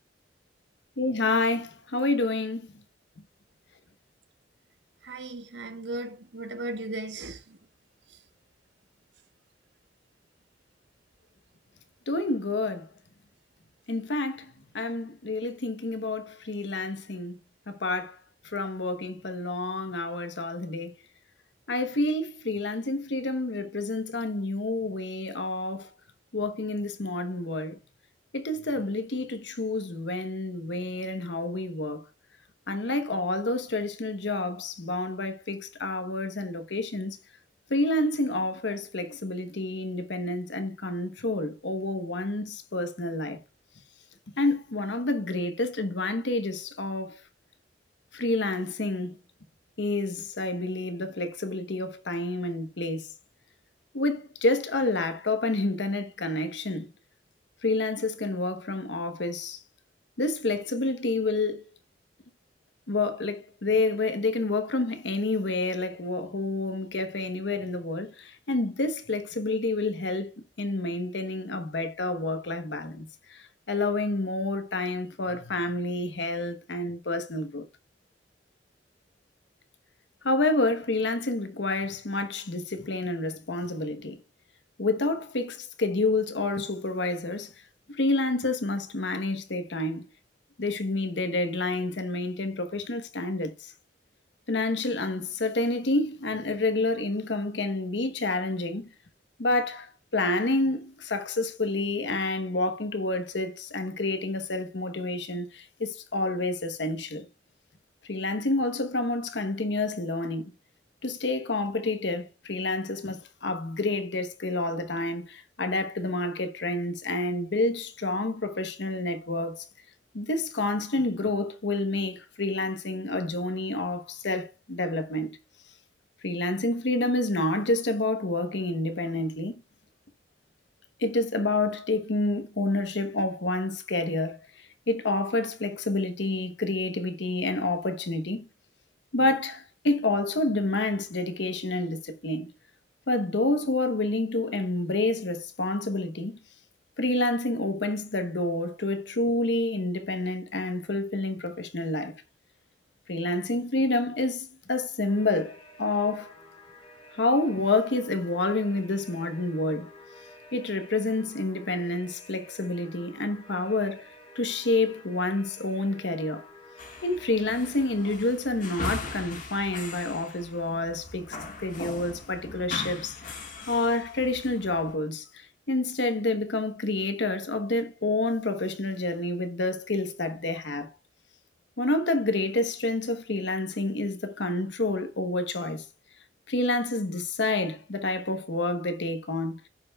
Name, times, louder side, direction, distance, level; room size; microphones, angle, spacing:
voice 1, 1.0-2.7 12.1-12.9 13.9-17.4 17.7-18.2 18.4-20.9 21.7-25.9 26.3-27.8 28.3-32.1 32.7-37.2 37.7-43.4 44.4-47.2 48.1-49.2 49.8-53.1 53.9-56.9 57.6-59.6 60.2-61.7 62.9-77.6 80.2-84.2 84.8-87.5 87.9-90.0 90.6-93.7 94.5-98.9 99.4-107.3 108.0-110.5 111.0-119.7 120.1-125.4 126.2-129.6 131.0-138.5 139.1-142.5 143.1-146.4 147.0-152.2 153.1-156.3 157.1-159.9 160.5-166.5 167.0-173.2 173.7-180.9 181.8-185.9 186.5-189.6, left 2 dB, 80° left, 1.0 m, -28 dB
voice 2, 5.0-7.4, right 2 dB, 80° right, 1.1 m, -36 dB
sound 1, 155.1-168.1, left 1 dB, 30° left, 2.8 m, -51 dB
sound 2, 166.8-174.9, left 3 dB, 50° left, 1.6 m, -39 dB
15.5 x 5.5 x 2.3 m
head